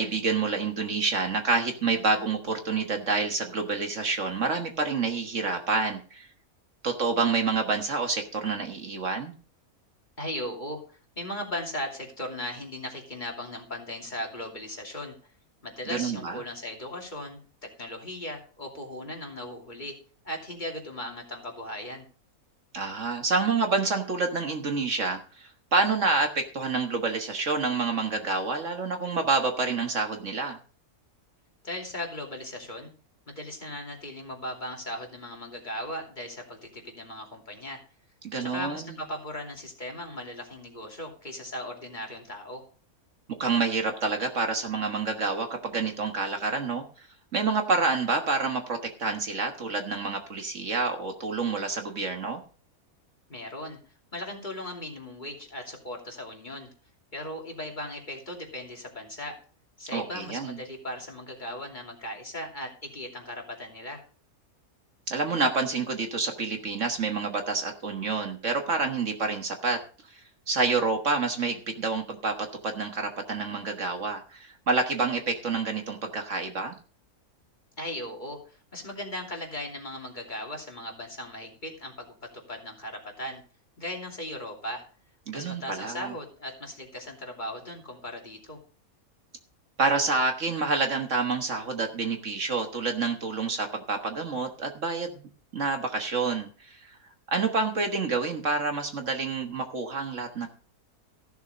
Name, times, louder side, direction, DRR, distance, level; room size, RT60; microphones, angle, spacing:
voice 1, 0.0-6.3 6.8-9.3 15.9-16.4 22.7-30.6 38.2-39.0 43.4-47.1 47.3-52.4 59.9-60.6 65.1-69.8 70.1-72.3 72.6-76.8 85.3-86.1 89.8-95.2 95.5-97.0 97.3-100.5, right 4 dB, 55° right, 5 dB, 1.7 m, -28 dB
voice 2, 10.2-15.1 15.6-19.9 20.2-22.0 31.6-32.9 33.3-37.8 38.4-42.7 53.3-53.8 54.1-56.7 57.1-59.4 59.8-64.1 77.8-83.4 83.8-84.8 85.3-88.6, left 1 dB, 30° left, 0 dB, 2.9 m, -38 dB
15.0 x 6.9 x 5.1 m, 0.40 s
omnidirectional pair, 1.6 m